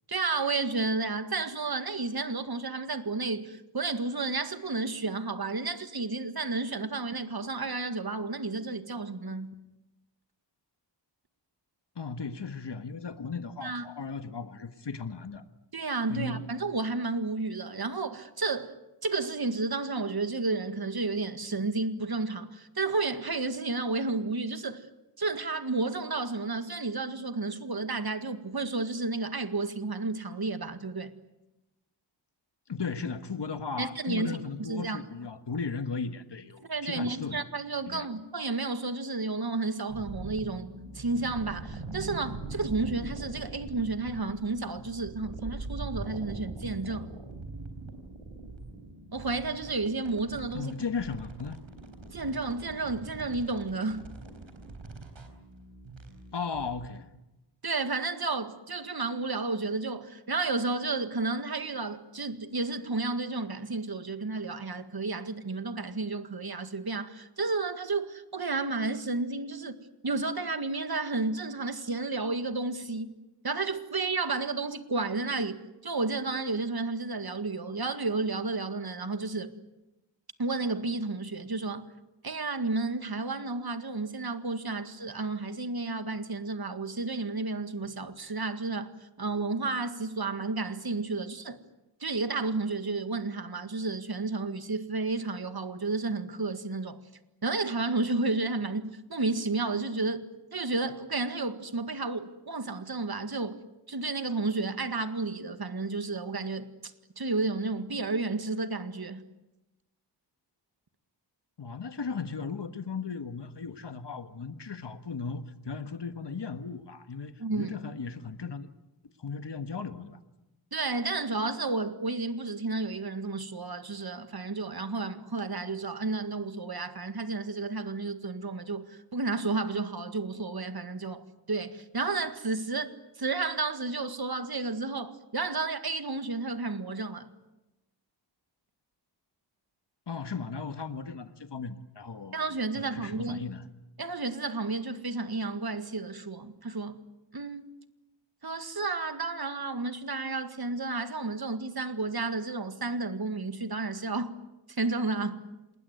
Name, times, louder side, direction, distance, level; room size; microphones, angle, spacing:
voice 1, 0.1-9.5 13.6-13.8 15.7-18.8 19.0-24.9 25.2-31.1 33.8-35.0 36.6-40.7 40.9-47.1 49.1-50.7 52.1-54.1 57.6-73.1 73.4-79.5 80.4-81.9 82.2-88.9 89.2-91.6 92.0-97.0 97.4-103.6 103.9-109.2 117.4-117.7 120.7-132.9 133.2-137.3 142.3-143.4 144.0-147.0 147.3-147.6 148.4-154.3 154.7-155.4, right 3 dB, 55° right, 1.9 m, -32 dB
voice 2, 11.9-15.4 16.1-16.5 32.7-37.4 37.9-38.1 50.5-51.6 56.3-57.2 111.6-118.7 119.2-120.2 140.1-142.4 142.7-143.6, left 5 dB, 65° left, 1.6 m, -36 dB
sound 1, 39.9-56.9, right 3 dB, 85° right, 4.0 m, -42 dB
27.5 x 20.5 x 9.4 m
wide cardioid pair, 65°, 45 cm